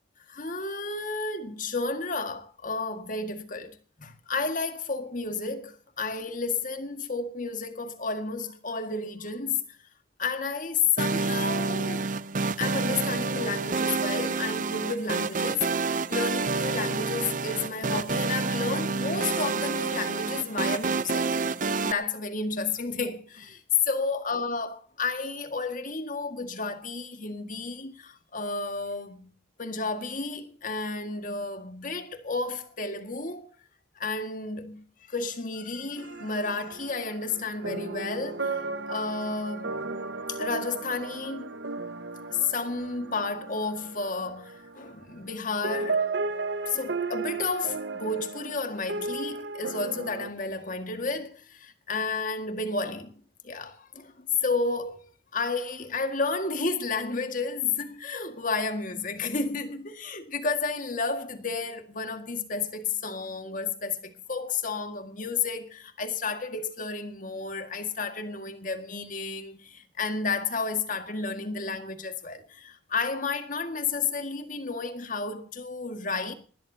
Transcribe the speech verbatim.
Uh, genre, uh, very difficult. I like folk music. I listen folk music of almost all the regions, and I somehow am understanding the language as well. I'm good with languages. Learning new languages is my hobby, and I've learned most of the new languages via music. That's a very interesting thing. So, uh, I already know Gujarati, Hindi, uh, Punjabi, and a bit of Telugu and Kashmiri, Marathi. I understand very well. Uh, Rajasthani, some part of uh, Bihar. So a bit of Bhojpuri or Maithili is also that I'm well acquainted with, and Bengali. Yeah. So I I've learned these languages via music because I loved their one of these specific song or specific folk song or music. I started exploring more. I started knowing their meaning, and that's how I started learning the language as well. I might not necessarily be knowing how to write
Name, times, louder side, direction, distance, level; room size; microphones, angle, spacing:
voice 1, 0.3-9.8 10.2-12.1 12.6-21.3 21.8-29.3 29.6-33.5 34.0-39.8 40.3-41.5 42.3-46.0 46.4-76.3, left 4 dB, 40° left, 1.9 m, -32 dB
sound 1, 11.0-21.9, right 4 dB, 40° right, 0.6 m, -28 dB
sound 2, 36.0-45.4 45.6-50.3, right 3 dB, 65° right, 1.3 m, -35 dB
20.0 x 19.5 x 2.8 m
head